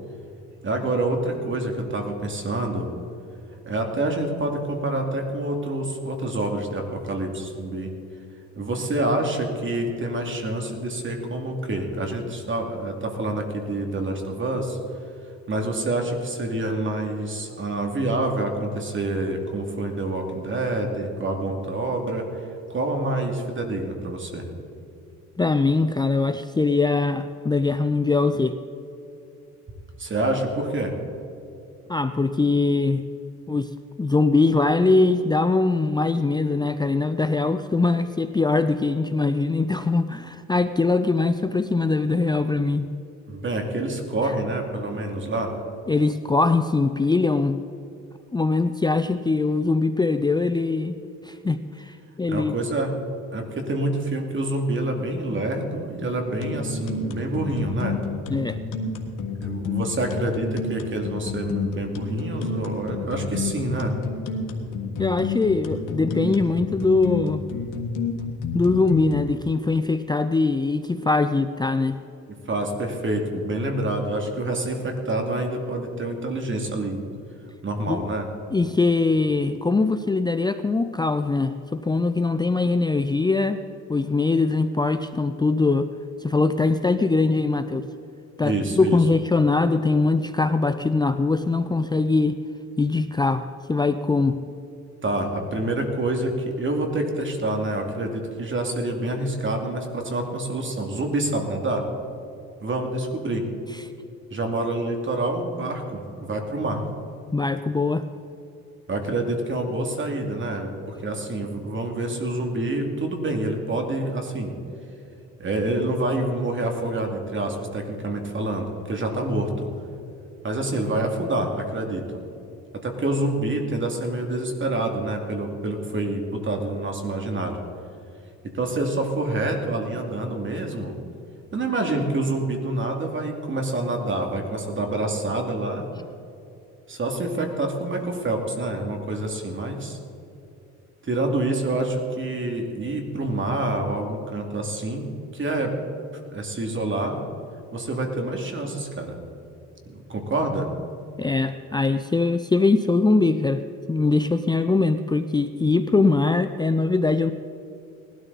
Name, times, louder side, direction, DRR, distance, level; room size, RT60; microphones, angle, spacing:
voice 1, 0.6-2.9 3.6-7.9 8.6-14.8 15.5-22.4 22.7-24.5 30.0-30.9 43.3-45.5 52.3-53.0 53.3-58.0 59.4-64.0 72.5-77.0 77.6-78.3 88.4-89.0 95.0-101.9 102.6-103.4 104.3-106.9 108.9-114.5 115.4-119.7 120.4-122.0 122.7-127.6 128.4-130.9 131.5-135.8 136.9-140.0 141.0-145.0 145.3-145.7 146.3-147.2 147.7-149.2 149.9-150.7, right 2 dB, 40° right, 3 dB, 2.6 m, -27 dB
voice 2, 25.4-28.6 31.9-33.0 33.5-42.9 45.9-47.6 48.3-51.0 51.2-52.5 58.3-58.6 65.0-67.4 68.5-72.0 77.9-78.0 78.5-83.6 83.9-85.9 86.2-87.9 88.4-92.4 92.8-94.4 107.3-108.0 151.2-153.6 153.9-157.3, left 3 dB, 15° left, 9 dB, 0.5 m, -22 dB
sound 1, 56.4-69.2, left 5 dB, 85° left, 1.5 m, -29 dB
19.0 x 12.5 x 4.1 m, 2.8 s
cardioid pair, 90°, 30 cm